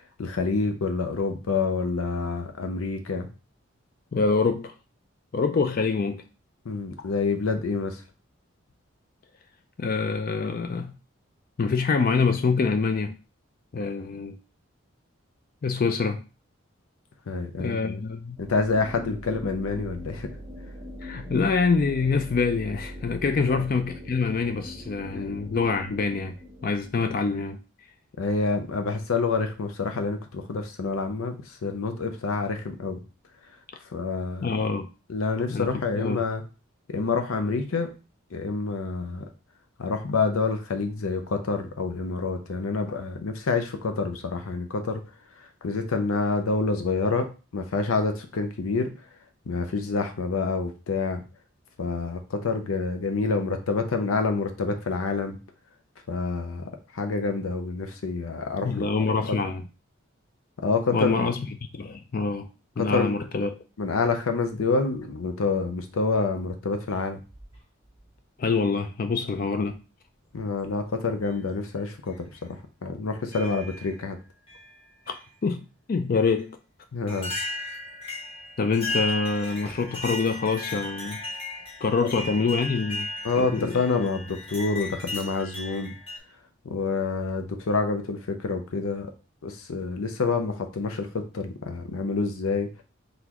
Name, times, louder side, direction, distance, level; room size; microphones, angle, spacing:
voice 1, 0.0-3.3 6.6-8.0 17.3-18.0 18.4-20.3 23.5-23.6 25.1-25.4 27.0-27.2 28.2-33.0 33.8-34.5 35.1-36.4 36.9-37.9 38.3-39.3 39.8-45.0 45.4-47.3 47.5-48.9 49.5-51.2 51.8-55.4 56.1-58.8 60.6-61.3 62.8-63.3 63.8-67.2 70.3-72.2 72.4-74.2 76.9-77.3 82.0-82.1 83.2-85.9 86.6-89.1 89.4-92.7, left 4 dB, 85° left, 0.6 m, -27 dB
voice 2, 4.1-4.7 5.3-6.2 9.8-10.9 11.6-13.2 13.7-14.4 15.6-16.2 17.6-18.4 21.0-26.4 26.6-27.6 34.4-34.9 35.5-35.7 36.0-36.2 58.6-59.6 60.9-61.4 61.7-62.5 62.8-63.5 68.4-69.8 75.1-75.6 75.9-76.6 78.6-81.2 81.8-83.1 83.4-83.8, left 4 dB, 45° left, 0.3 m, -25 dB
sound 1, 18.4-26.9, left 1 dB, 25° right, 0.6 m, -41 dB
sound 2, 67.2-68.1 69.2-69.3 70.3-70.6 71.2-71.4 72.1-72.2 73.3-74.0 74.5-75.3 76.4-76.5 77.1-86.2, left 2 dB, 25° left, 1.1 m, -36 dB
4.1 x 3.3 x 2.9 m
head